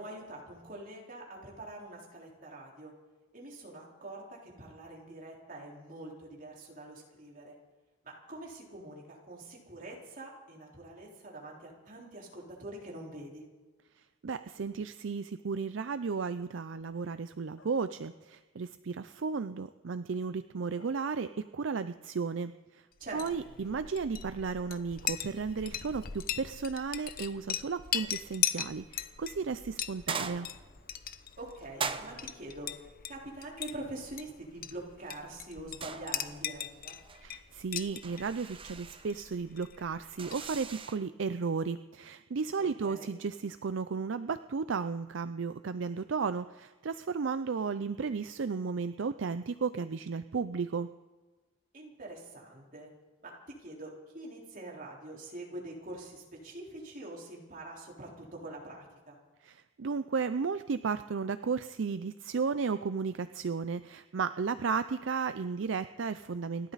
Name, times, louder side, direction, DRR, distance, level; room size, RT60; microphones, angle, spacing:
voice 1, 0.0-2.9 3.3-7.5 8.0-13.4 23.0-23.2 31.4-32.7 33.1-37.0 42.8-43.1 51.7-52.9 53.2-53.3 53.6-59.2, right 1 dB, 45° right, -2 dB, 4.1 m, -45 dB
voice 2, 14.2-22.8 23.1-30.5 37.2-50.9 59.4-66.7, right 5 dB, 70° right, 12 dB, 0.5 m, -34 dB
sound 1, 17.5-18.0 20.5-21.9 22.3-22.4 23.9-24.0 24.4-25.6 26.6-26.7 28.0-28.7 31.7-32.6, left 4 dB, 70° left, 1.4 m, -59 dB
Chink clink, 23.0-40.8, left 10 dB, 50° left, 0.8 m, -40 dB
sound 2, 30.1-30.8 31.8-32.5 35.8-36.5 36.8-37.2 38.0-39.1 40.2-41.1, right 5 dB, 25° right, 0.8 m, -40 dB
28.5 x 12.5 x 4.1 m, 1.3 s
head